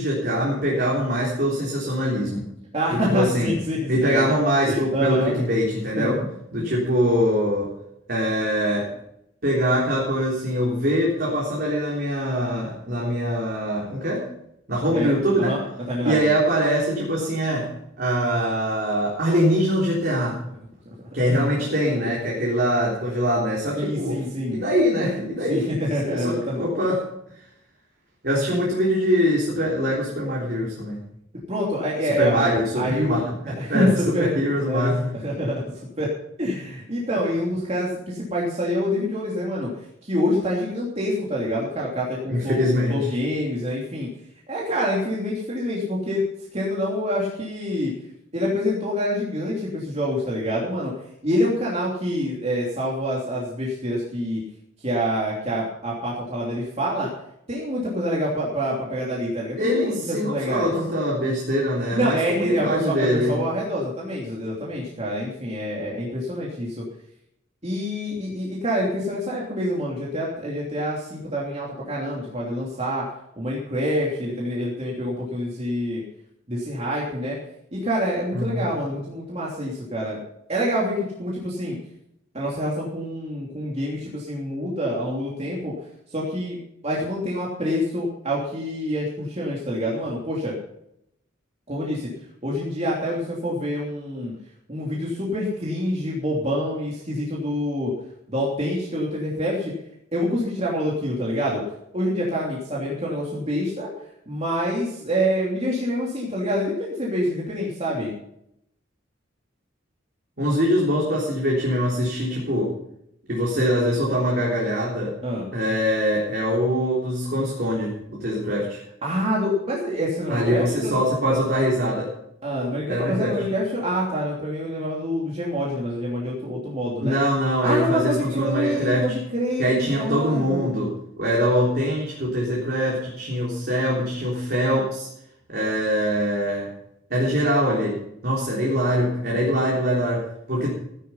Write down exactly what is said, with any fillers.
G T A me pegavam mais pelo sensacionalismo. Ah, tipo assim, sim, sim, me sim. pegavam mais pelo, pelo Aham. clickbait, entendeu? Do tipo, é, pegar aquela coisa assim, eu ver que tá passando ali na minha, na minha, como que é? Na home do É, YouTube, né? aham, na E aí timeline. aparece, tipo assim, é, a alienígena no G T A. Que aí realmente tem, né? Que é aquele lá congelado, né? Só que, Sim, sim, pô, e sim. daí, né? E daí? Sim, Só, exatamente. opa. Eu assisti muito vídeo de Super, Lego Super Mario Heroes também. Pronto, é, Super é, Mario, Super aí o. Mario. É, Super Heroes Mario. é, super. Então, e um dos caras principais disso aí é o David Jones, né, mano? Que hoje tá gigantesco, tá ligado? Cara, o cara tá com flow, flow Infelizmente. games, né? Enfim. É, cara, infelizmente, infelizmente, porque, querendo ou não, eu acho que ele apresentou uma galera gigante pra esses jogos, tá ligado, mano? E ele é um canal que, é, salvo as, as besteiras que, que, a, que a, a Papa fala dele fala, tem muita coisa legal pra, pra, pra pegar dali, tá ligado? Tem Ele em muitas si coisas não fala legais. tanta besteira, né? Não, Mas a é, é a comunidade pessoa, é a pessoa dele. ao redor, exatamente, exatamente, cara. Enfim, é, é impressionante isso. E, e, e, cara, pensando nessa época mesmo, mano, G T A, G T A V tava em alta pra caramba, tipo, pode lançar, o Minecraft, ele também, ele também pegou um pouquinho desse, desse hype, né? E, cara, é muito legal, Uhum. mano, muito, muito massa isso, cara. É legal ver que, tipo, como, tipo assim, a nossa relação com, com games, tipo assim, muda ao longo do tempo, só que a gente não tem um apreço ao que a gente curtia antes, tá ligado, mano? Poxa, como eu disse, hoje em dia, até se você for ver um, um vídeo super cringe, bobão e esquisito do, do Authentic ou do Tethercraft, eu vou conseguir tirar valor daquilo, tá ligado? Hoje em dia, claramente, sabendo que é um negócio besta, mas é, me divertir mesmo assim, tá ligado? Independente de ser besta, independente, sabe? Uns vídeos bons pra se divertir mesmo, assistir, tipo, que você às vezes soltar uma gargalhada, Ah, é, é o dos esconde-esconde, do Tezecraft. ah do, mas esse não é Ali você Minecraft? só, você pode soltar risada. Ah, no É Minecraft, mas é no Minecraft. Minecraft, ah, tá, não, pra mim eu lembrava do, do Gmod, né, mas o Gmod é outro, outro modo, né? Não, não, ele Ah, fazia isso pode no crer, pode Minecraft, que aí crer, tinha todo ah. mundo. Era o Authentic, o Tezecraft, tinha o Selbit, tinha o Phelps, é, era geral ali. Nossa, era hilário, era hilário, hilário, hilário. Porque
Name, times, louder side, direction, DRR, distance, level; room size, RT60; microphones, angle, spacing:
voice 1, 0.0-2.5 2.9-3.5 3.9-7.7 8.1-8.9 9.4-14.3 14.7-15.6 16.0-20.4 21.1-24.2 24.5-25.7 26.0-27.0 28.2-31.0 32.2-35.1 42.3-43.1 59.6-63.4 78.3-78.6 110.4-112.7 113.3-115.2 115.5-118.8 120.3-122.1 122.9-123.4 127.0-129.2 129.6-135.1 135.5-136.7 137.1-140.7, equal, 55° right, -4 dB, 3.7 m, -23 dB
voice 2, 2.7-4.3 4.7-5.4 6.0-6.1 14.9-15.6 15.9-16.3 23.8-24.6 25.5-26.6 31.5-33.2 33.6-34.9 35.2-35.6 36.0-36.1 36.4-39.7 40.0-44.1 44.5-46.2 46.5-47.9 48.3-50.9 51.2-54.4 54.8-57.1 57.5-60.7 61.9-66.8 67.6-73.0 73.4-76.0 76.5-77.4 77.7-80.2 80.5-81.8 82.3-85.7 86.1-86.6 86.8-90.5 91.7-92.1 92.4-94.3 94.7-97.9 98.3-99.7 100.1-101.6 101.9-103.9 104.3-108.1 115.2-115.5 119.0-121.0 122.4-127.2 127.6-130.7, equal, 35° right, -5 dB, 3.0 m, -26 dB
15.0 x 10.5 x 5.7 m, 0.77 s
head